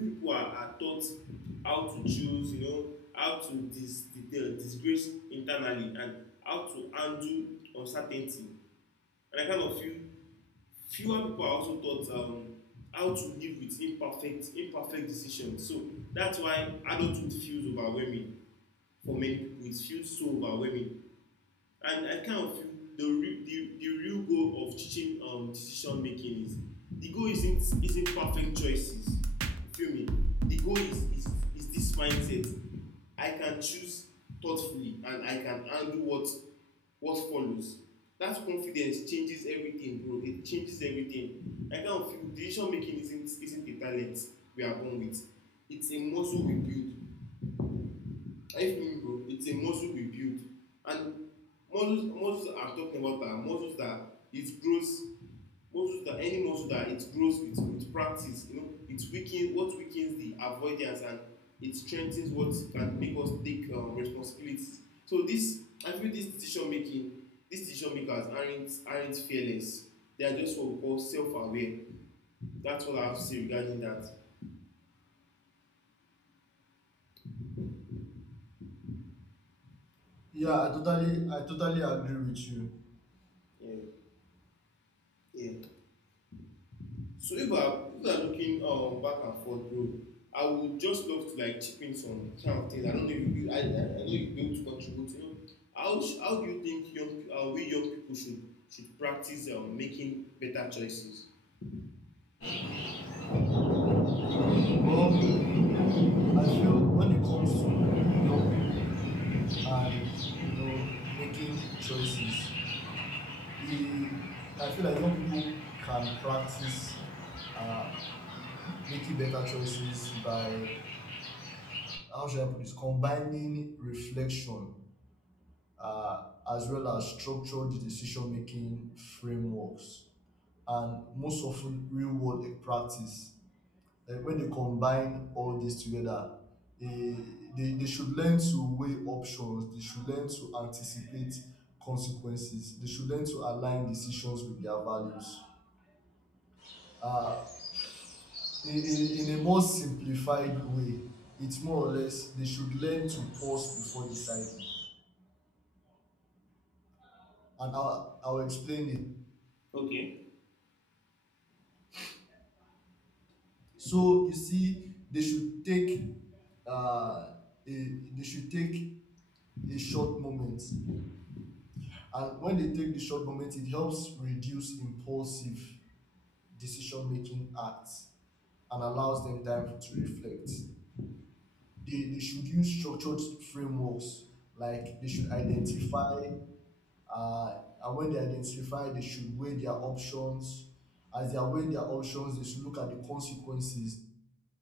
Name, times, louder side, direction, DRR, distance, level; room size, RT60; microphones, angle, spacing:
voice 1, 0.0-2.9 3.1-6.1 6.5-7.5 7.7-8.5 9.3-10.0 10.9-12.5 12.9-18.3 19.0-20.9 21.8-29.2 29.7-30.1 30.5-32.6 33.2-34.0 34.4-36.4 37.0-37.7 38.2-44.2 44.6-45.1 45.7-47.1 47.6-48.1 48.5-50.4 50.8-51.1 51.7-54.0 54.3-55.0 55.3-55.4 55.7-61.2 61.6-64.8 65.1-67.1 67.5-69.8 70.2-71.7 72.4-74.1 77.2-78.0 78.9-79.0 83.6-83.8 85.3-85.6 86.9-89.9 90.3-95.3 95.7-98.4 98.7-101.2 101.6-101.7 107.8-108.1 108.7-109.5 109.8-109.9 159.7-160.1 163.8-163.9 169.9-170.0 170.7-171.0 179.9-180.0 180.4-180.7 180.9-181.0 185.1-186.0, left 4 dB, 55° left, 3 dB, 0.5 m, -35 dB
sound 1, 27.4-29.8 30.1-32.5, right 1 dB, 75° right, 0.4 m, -31 dB
voice 2, 80.3-82.7 104.8-105.3 106.4-107.9 108.2-108.9 109.6-110.0 110.4-112.5 113.6-114.2 114.5-116.9 117.5-118.0 118.8-120.7 122.1-124.7 125.8-130.0 130.7-133.3 134.1-136.3 136.8-141.4 141.8-145.6 147.0-151.0 151.4-154.7 157.0-159.0 161.9-162.4 163.8-166.0 166.7-167.3 167.7-168.8 169.7-170.7 171.9-175.7 176.6-178.0 178.7-180.0 180.2-180.6 181.9-184.2 184.6-186.3 187.1-190.6 191.1-193.9, equal, ahead, -2 dB, 0.5 m, -34 dB
Thunder, 102.4-122.0, left 1 dB, 70° left, 1.0 m, -31 dB
sound 2, 146.6-154.9, left 2 dB, 30° left, 1.4 m, -45 dB
2.9 x 2.6 x 2.6 m, 0.68 s
head